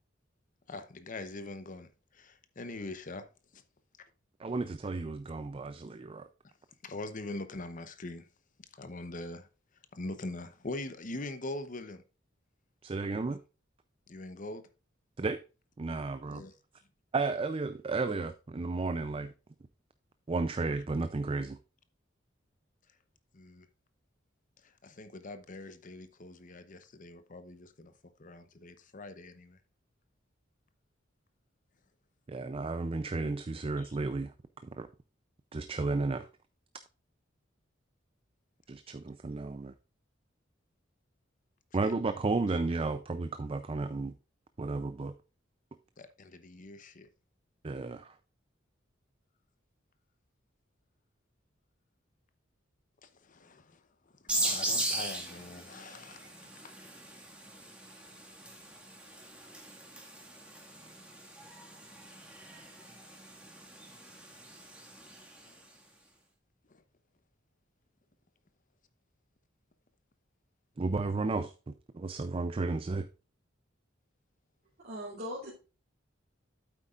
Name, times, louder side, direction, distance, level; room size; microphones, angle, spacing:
voice 1, 0.7-3.3 3.5-3.6 6.8-8.3 8.7-9.5 9.9-12.0 14.1-14.7 16.3-16.5 23.3-23.7 24.6-27.9 28.2-29.6 33.8-34.0 41.8-41.9 46.0-47.1 53.0-53.8 54.2-56.7 65.5-65.6 66.6-66.8, left 2 dB, 45° left, 0.8 m, -43 dB
voice 2, 4.4-6.3 12.8-13.4 15.2-15.4 15.8-16.4 17.1-19.3 20.3-21.6 32.3-34.3 34.6-34.9 35.5-36.3 38.7-39.7 41.7-44.1 44.6-45.1 47.6-48.2 70.8-73.1, right 3 dB, 30° right, 0.4 m, -33 dB
sound 1, 54.3-65.6, right 1 dB, 5° right, 1.8 m, -39 dB
voice 3, 74.8-75.5, equal, 50° right, 2.8 m, -39 dB
8.8 x 8.2 x 2.4 m
head